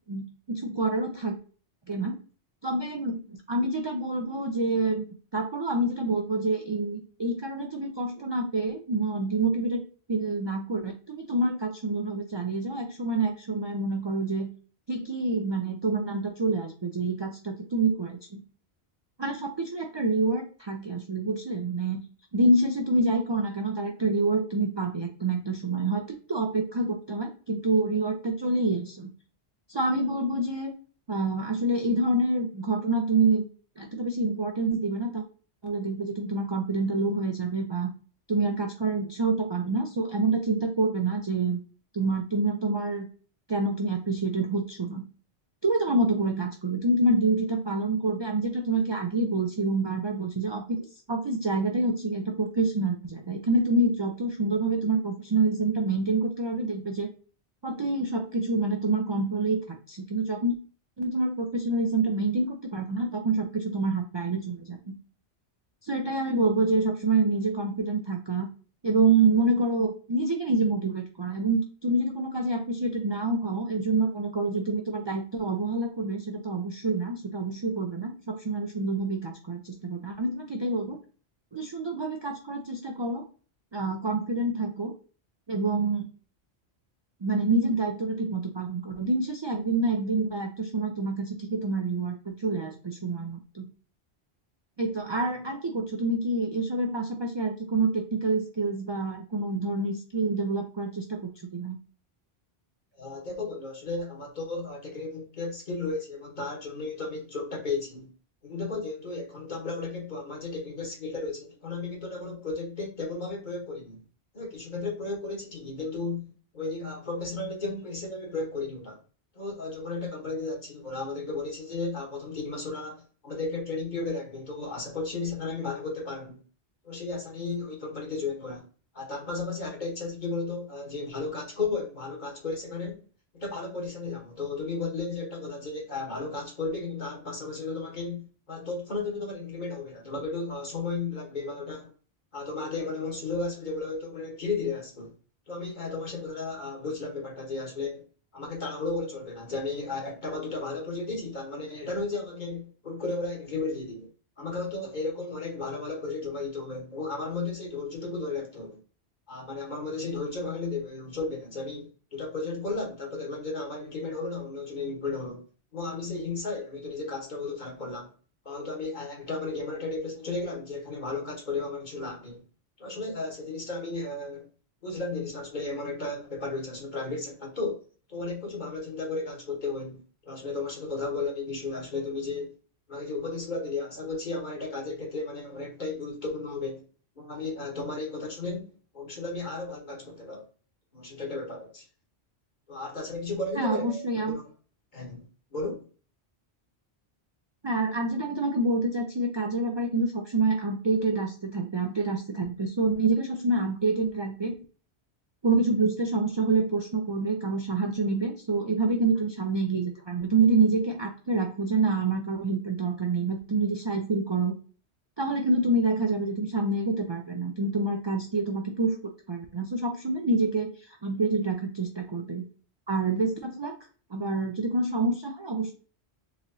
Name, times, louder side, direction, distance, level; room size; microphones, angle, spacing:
voice 1, 0.1-1.4 1.9-2.2 2.6-5.0 5.3-9.8 10.1-14.5 14.9-18.4 19.2-22.0 22.3-29.1 29.7-30.7 31.1-33.4 33.8-35.2 35.6-37.9 38.3-41.6 41.9-43.1 43.5-45.0 45.6-57.1 57.6-60.5 61.0-64.9 65.8-68.5 68.8-81.0 81.5-83.2 83.7-84.9 85.5-86.1 87.2-93.6 94.8-101.8 193.5-194.4 197.6-204.5 205.4-214.5 215.2-222.4 222.9-223.8 224.1-225.7, right 3 dB, 45° right, 0.3 m, -27 dB
voice 2, 103.0-108.1 108.4-114.0 114.3-119.0 119.3-126.4 126.8-128.7 128.9-133.0 133.3-141.9 142.3-145.1 145.5-148.0 148.3-154.1 154.4-158.8 159.3-165.4 165.7-168.1 168.4-172.4 172.8-174.5 174.8-180.0 180.3-182.5 182.9-186.8 187.2-190.4 190.9-191.8 192.7-194.5 194.9-195.3 195.5-195.9, left 3 dB, 45° left, 1.3 m, -34 dB
3.9 x 3.0 x 2.6 m
omnidirectional pair, 1.1 m